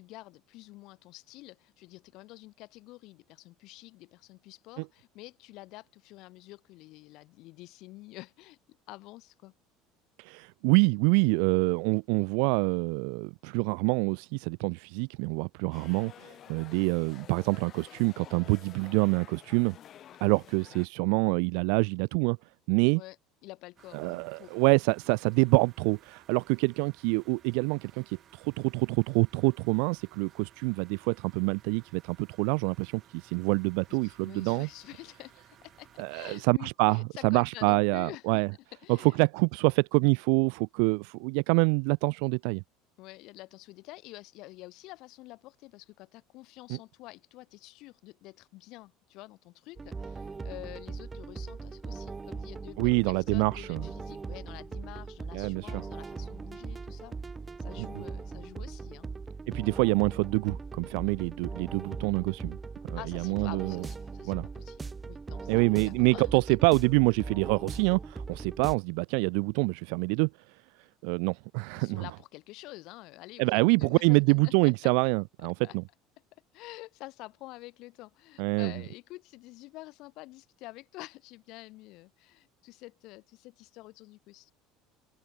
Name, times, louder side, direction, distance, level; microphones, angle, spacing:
voice 1, 0.0-8.6 8.9-9.5 23.0-23.2 23.4-24.6 33.9-38.4 38.8-39.2 43.0-57.1 57.6-59.1 63.0-66.3 71.8-74.9 75.4-75.8 76.3-84.5, left 20 dB, 65° left, 4.2 m, -48 dB
voice 2, 10.2-19.8 20.2-22.4 22.7-23.0 23.9-34.7 36.0-38.5 39.0-42.6 52.8-53.9 55.3-55.8 57.8-58.0 59.5-62.6 62.9-63.8 64.2-64.5 65.5-70.3 71.0-72.0 73.4-75.5 78.4-78.7, right 40 dB or more, 75° right, 0.5 m, -26 dB
sound 1, 15.7-20.9, left 11 dB, 45° left, 7.5 m, -51 dB
sound 2, 23.8-36.5, right 10 dB, 45° right, 3.8 m, -59 dB
sound 3, 49.8-68.7, right 4 dB, 20° right, 0.4 m, -40 dB
supercardioid pair, 110°, 0 cm